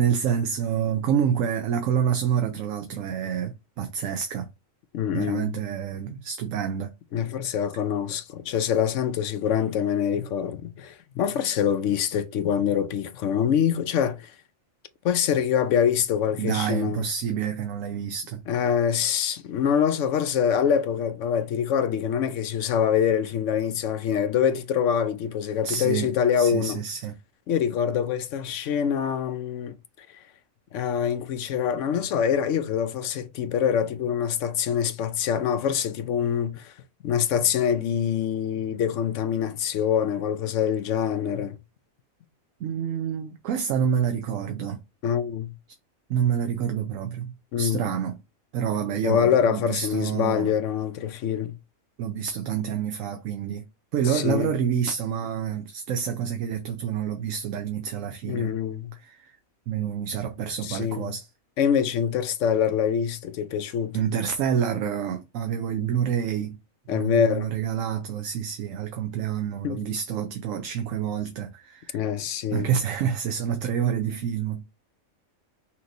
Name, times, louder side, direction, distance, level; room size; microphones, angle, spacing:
voice 1, 0.0-4.5 5.1-6.9 16.4-18.4 25.6-26.1 26.4-27.1 42.6-44.8 46.1-48.1 48.5-50.5 52.0-53.6 53.9-58.5 58.9-59.3 59.7-61.3 63.9-66.6 66.9-72.0 72.5-74.6, right 8 dB, 75° right, 1.0 m, -28 dB
voice 2, 4.9-5.6 7.1-14.3 15.0-17.0 18.5-26.8 27.5-30.1 30.7-36.7 37.0-41.6 45.0-45.5 47.5-47.9 49.0-51.6 54.1-54.5 58.3-58.9 60.6-61.0 61.6-64.0 66.9-67.5 69.6-69.8 71.9-72.7, left 8 dB, 70° left, 0.9 m, -25 dB
5.7 x 3.0 x 2.7 m
omnidirectional pair, 1.4 m